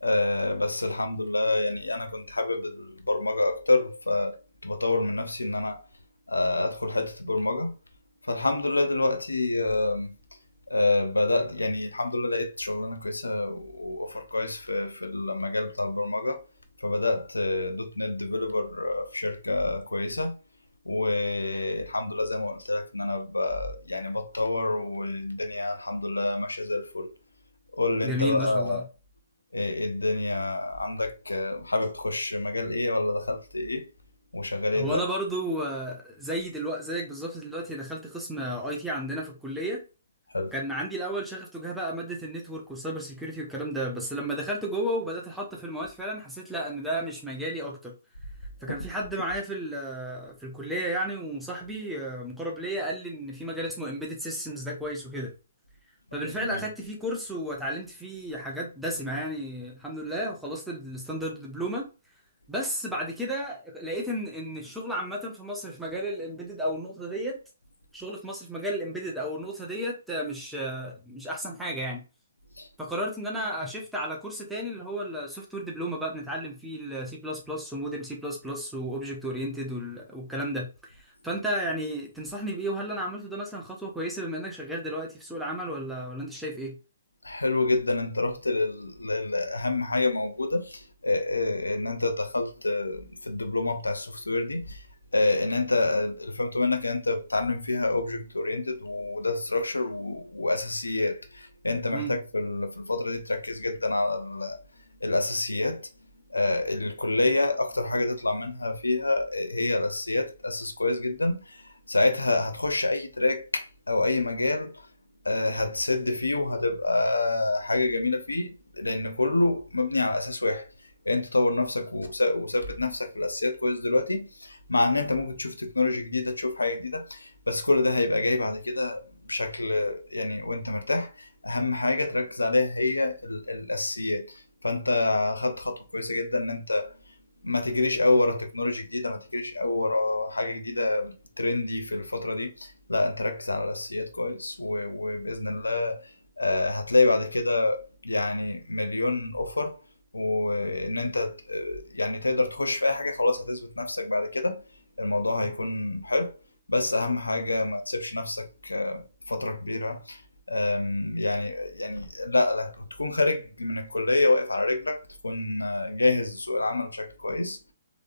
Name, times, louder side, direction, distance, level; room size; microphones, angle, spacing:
voice 1, 0.0-4.4 4.6-5.8 6.3-7.7 8.2-10.1 10.7-16.4 16.8-20.4 20.9-27.1 27.7-28.8 29.5-33.9 34.3-35.0 40.3-40.5 48.6-48.7 56.4-56.6 72.6-72.7 87.2-94.8 95.1-104.6 105.0-105.8 106.3-114.9 115.2-120.7 121.1-136.9 137.4-146.0 146.4-149.8 150.1-154.6 155.0-156.3 156.7-160.2 160.5-167.6, left 2 dB, 85° left, 0.8 m, -27 dB
voice 2, 28.0-28.8 34.7-39.8 40.5-47.9 48.6-55.3 56.1-61.9 62.5-67.4 67.9-72.0 72.8-86.8 101.9-102.1, equal, 5° right, 1.1 m, -33 dB
3.9 x 3.4 x 2.5 m
figure-of-eight pair, 130°, 0 cm